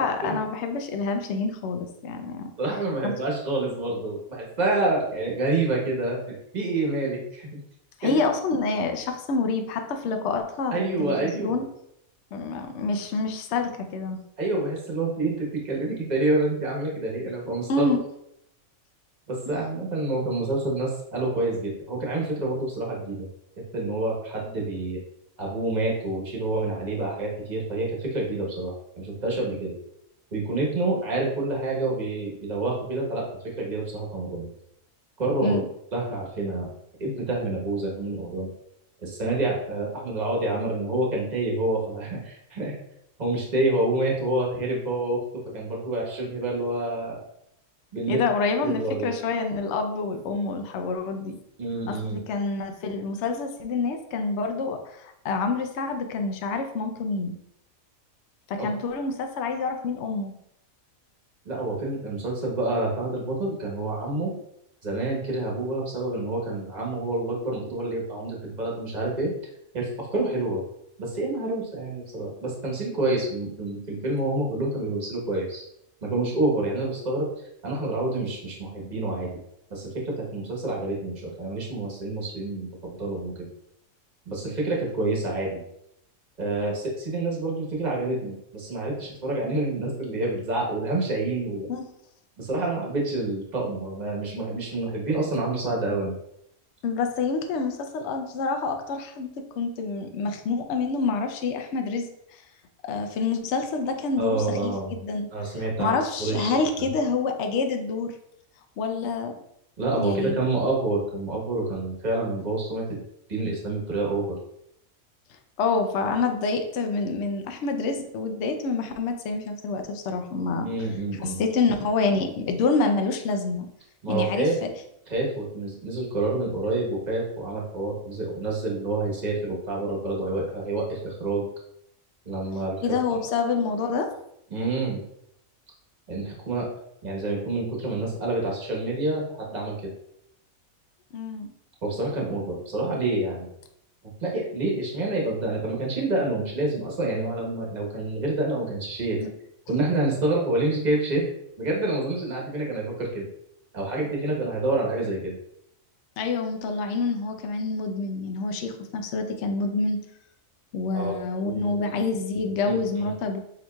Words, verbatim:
انا ما بحبش الهام شاهين خالص يعني. بصراحة ما بحبهاش خالص برضه، باحسّها غريبة كده، في إيه مالِك؟ هي اصلا شخص مريب حتى في لقاءاتها في أيوه، أيوه. التلفزيون. م- مش مش سالكة كده. أيوه باحس اللي هو في إيه، أنتِ بتتكلمي كده ليه والّا أنتِ عاملة كده ليه؟ أنا بابقى مستغرب. مم. بس عامةً هو كان مسلسل ناس قالوا كويس جدًا، هو كان عامل فكرة برضه بصراحة جديدة، فكرة إن هو حد بي أبوه مات ويشيل هو من عليه بقى حاجات كتير، فهي كانت فكرة جديدة بصراحة، ما شُفتهاش قبل كده، ويكون ابنه عارف كل حاجة وبي بيدوّخه كده، فلأ كانت فكرة جديدة بصراحة في رمضان. قرّر مم. كلّها إحنا عارفينها، ابن تاه من أبوه زي فيلم رمضان. السنة دي آآ أحمد العوضي عمل إن هو كان تايه هو ف هو مش تايه، هو أبوه مات وهو هرب هو وأخته، فكان برضه شِبه بقى اللي هو ايه بنلِف ده قريبة من الفكرة شوية ان الاب والام والحوارات دي. إمم، اصل إمم. كان في المسلسل سيد الناس كان برضو عمرو سعد كان مش عارف مامته مين، فكان آه. طول المسلسل عايز يعرف مين امه. لأ هو فيلم المسلسل بقى فهد البطل كان هو عمه زمان كِره أبوه بقى بسبب إن هو كان عمه هو الأكبر، المفروض هو اللي يبقى عمدة البلد ومش عارف إيه، هي ف أفكاره حلوة، بس هي مهروسة يعني بصراحة، بس التمثيل كويس في ال في ال في الفيلم وهُم كلّهم كانوا بيمثلوا كويس، ما كانوش over يعني أنا باستغرب أنا أحمد العوضي مش مش محبينه عادي، بس الفكرة بتاعة المسلسل عجبتني مش أكتر، أنا ما ليش ممثلين مصريين بافضّلهم وكده، بس الفكرة كانت كويسة عادي. آآ س سيد الناس برضه الفكرة عجبتني، بس ما عرفتش أتفرّج عليه من الناس اللي هي بتزعّق وإلهام شاهين و بصراحة أنا ما حبيتش الطقم، ما مش مح مش من محبين أصلًا عمرو سعد أوي أنا. بس يمكن المسلسل اه بصراحة اكتر حد كنت م- مخنوقة منه معرفش ايه احمد رزق. آه، في المسلسل ده كان دوره آه، سخيف آه، جدا. أنا سمعت عن معرفش story هل كده هو اجاد الدور ولا لأ هو كده كان يعني. مأفور، كان مأفور وكان فعلًا مبوّظ سمعة الدين الإسلامي بطريقة over. اه فانا اتضايقت من من احمد رزق واتضايقت من محمد سامي في نفس الوقت بصراحه. ما إمم، إمم، إمم. حسيت ان هو يعني الدور ما ملوش لازمه. ما يعني هو خاف عارف. خاف ونز نزل قرار من قريب وخاف وعمل حوار ونز ونزّل اللي هو هيسافر وبتاع برّه البلد وهيوق هيوقّف إخراج لمّا ايه ده هو الخ بسبب الموضوع ده. إمم. لإن الحكومة يعني زي ما يكون من كتر ما الناس قلبت على السوشيال ميديا حد عمل كده. مم. هو بصراحة كان over بصراحة ليه يعني؟ هتنقّي ليه اشمعنى يبقى بدقن؟ طب ما كان شيل دقنه مش لازم أصلًا يعني هو لمّا لو كان من غير دقنه وما كانش شيخ، كنا إحنا هنستغرب هو ليه مش جايب شيخ؟ بجد أنا ما أظنش إن حد فينا كان هيفكّر كده، أو حد فينا كان هيدوّر على حاجة زي كده. ايوه مطلعينه ان هو كمان مدمن، يعني هو شيخ وفي نفس الوقت كان مدمن و... آه. وانه عايز إمم، يتجوز إمم. مرات ابوه.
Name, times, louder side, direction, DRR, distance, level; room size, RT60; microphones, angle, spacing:
voice 1, 0.0-2.5 3.0-3.1 8.0-11.7 12.3-14.2 17.7-18.0 35.4-35.6 48.1-51.4 51.9-57.4 58.5-60.3 91.7-91.8 96.8-102.1 102.8-105.3 105.8-108.1 108.8-109.3 110.0-110.4 115.6-120.7 121.2-123.7 124.1-124.7 132.8-134.1 141.1-141.5 149.2-149.3 156.2-160.0 160.7-163.4, left 4 dB, 65° left, 5 dB, 0.8 m, -27 dB
voice 2, 2.6-7.5 8.0-8.2 10.7-11.6 14.4-17.9 19.3-23.3 23.7-25.0 25.4-29.7 30.3-33.2 33.6-34.5 35.2-35.6 35.9-36.7 37.0-38.5 39.0-42.7 43.2-45.2 45.5-47.2 47.9-48.2 48.6-49.1 51.6-52.2 58.6-58.7 61.4-64.3 64.8-69.3 69.7-70.6 71.0-75.6 76.1-77.3 77.6-79.4 79.7-83.5 84.2-85.6 86.4-91.7 92.4-96.1 104.2-105.0 105.3-106.9 109.8-113.0 113.3-114.4 120.6-121.4 124.0-124.5 125.1-131.5 132.2-132.8 134.5-135.0 136.1-136.6 137.0-139.9 141.8-143.5 144.2-149.2 149.7-151.3 151.6-153.3 153.7-155.4 160.9-161.2 161.4-161.7 162.6-163.1, right 2 dB, 35° right, -2 dB, 1.2 m, -28 dB
7.1 x 2.9 x 2.3 m, 0.76 s
omnidirectional pair, 1.4 m